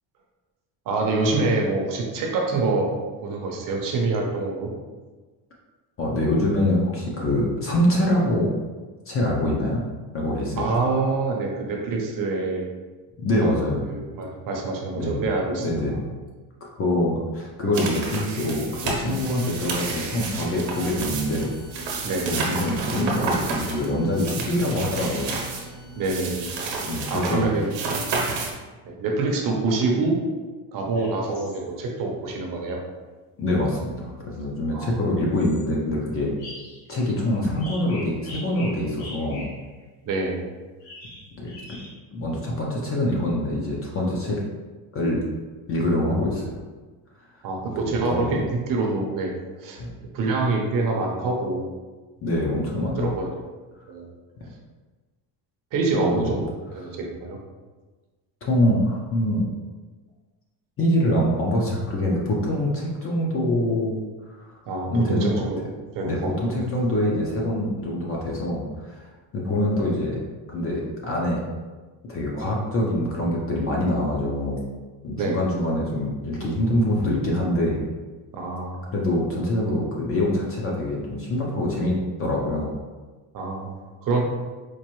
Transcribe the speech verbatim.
아, 네, 요즘에 뭐 혹시 책 같은 거 보는 거 있으세요? 취미 활동으로? 어, 네, 요즘에 혹시 그 삼체라고 책 알고 있나요? 알고 계세요? 아, 네, 그 넷플릭스에 네, 나온 맞아요. 그 말, 말씀하시는 거죠? 네, 네, 알고 있습니다. 네네. 그거, 그걸 넷플릭스로 그거 처음 보는데 들어가서 처음 보게, 보게 됐는데, 어, 네네. 되게 재밌더라고요. 그 원작이 풀이라고 하더라고요. 네네. 음, 아, 그래서, 그러면은 네, 넷플릭스도 보시고, 다 보고 나서 이제 또 책도 보시는 거네요? 네, 맞습니다. 그래서 요즘에 책으로 아, 읽고 있는데, 근데 그게 책이 총 삼 권으로 돼, 세 권으로 돼 있어서, 네. 네, 그 먼저 첫 번째 책은 읽었는데, 이제 두 번째 책을 읽으려고 하고 있어요. 아, 그 또 제가 그렇게, 이렇게 듣기로도, 네, 네, 분량이 꽤나 많다고 네, 엄청 많아요. 들었거든요. 어, 네. 페이지가 어느 그리고 정도 되는 책인가요? 보통 한 페이지를 안, 안 봐서 잘 모르겠는데 보통 책 정도는 아, 보통 되는 책 것 정도 같아요. 네, 되는구나. 보통 책 정도에 이제 세 권 정도가 돼서 근데 보면 또 이제 근데 안에 되게 과학적인 그런 것들이 많이 나와가지고 네. 중간중간에 좀 읽기 힘든 부분도 있긴 한데 아, 그래도 전체적으로 그 내용 자체가 되게 좀 신박하고 재밌더라고요. 아, 그런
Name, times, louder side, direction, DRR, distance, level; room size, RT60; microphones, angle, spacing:
voice 1, 0.9-2.9 3.2-4.7 10.6-12.7 13.4-13.6 13.8-15.7 22.0-22.3 26.0-26.5 27.1-27.7 28.8-30.2 30.7-32.8 34.7-35.0 40.1-40.4 47.4-48.4 48.7-49.3 49.6-49.8 50.1-51.7 53.0-53.4 53.9-54.1 55.7-57.4 64.7-65.6 65.9-66.7 75.1-75.4 78.3-78.9 83.3-83.7 84.0-84.2, right 3 dB, 45° right, 0 dB, 0.6 m, -26 dB
voice 2, 6.0-8.5 9.1-9.8 10.1-10.7 13.2-13.9 14.9-15.3 15.6-16.0 16.6-21.5 22.3-25.4 26.8-27.5 33.4-36.3 36.9-39.5 41.4-41.8 42.1-44.4 44.9-45.2 45.7-46.6 48.1-48.4 49.8-49.9 52.2-53.2 55.9-56.3 58.5-59.5 60.8-64.5 64.9-65.5 66.0-69.1 69.3-70.2 70.5-71.4 72.1-74.6 75.0-77.8 78.9-82.7, left 1 dB, 30° left, -3 dB, 0.4 m, -25 dB
sound 1, 17.7-25.6 26.0-28.5, right 4 dB, 75° right, 0.9 m, -30 dB
sound 2, 18.7-28.1, equal, 50° left, 0.9 m, -42 dB
sound 3, 30.9-31.6 35.3-35.7 36.4-37.2 37.6-39.8 40.8-41.9, left 1 dB, 80° left, 1.2 m, -42 dB
4.5 x 2.5 x 2.9 m, 1.3 s
cardioid pair, 180°, 46 cm